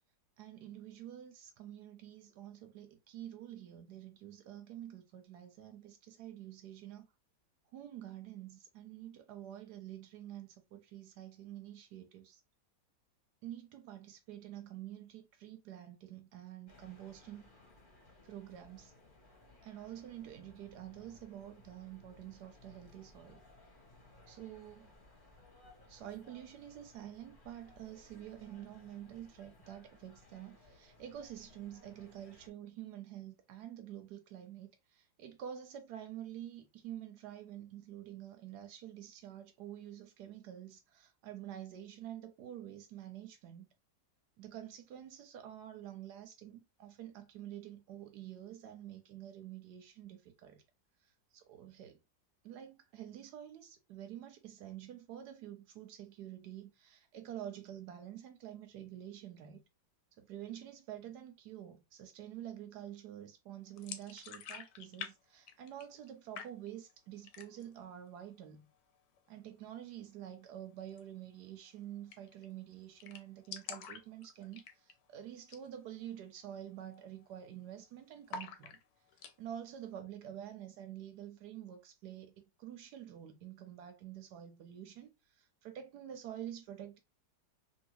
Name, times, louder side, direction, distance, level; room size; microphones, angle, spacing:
voice 1, 0.4-7.1 7.7-12.4 13.4-17.5 18.2-18.9 19.6-23.4 24.3-24.9 25.9-43.7 44.4-50.6 51.0-52.0 52.4-59.6 60.2-68.7 69.3-78.8 79.4-87.0, right 11 dB, 70° right, 1.1 m, -48 dB
sound 1, 16.7-32.5, left 2 dB, 35° left, 0.9 m, -61 dB
sound 2, 63.8-65.1 65.4-66.1 66.3-66.9 67.2-67.8 68.1-68.2 68.5-69.2 70.9-71.0 71.3-71.4 71.7-71.8 72.1-72.5 72.7-72.8 73.0-75.1 75.4-75.7 76.0-76.1 76.7-76.9 77.2-77.8 78.3-79.3, left 7 dB, 75° left, 1.1 m, -47 dB
2.8 x 2.7 x 2.9 m
omnidirectional pair, 1.9 m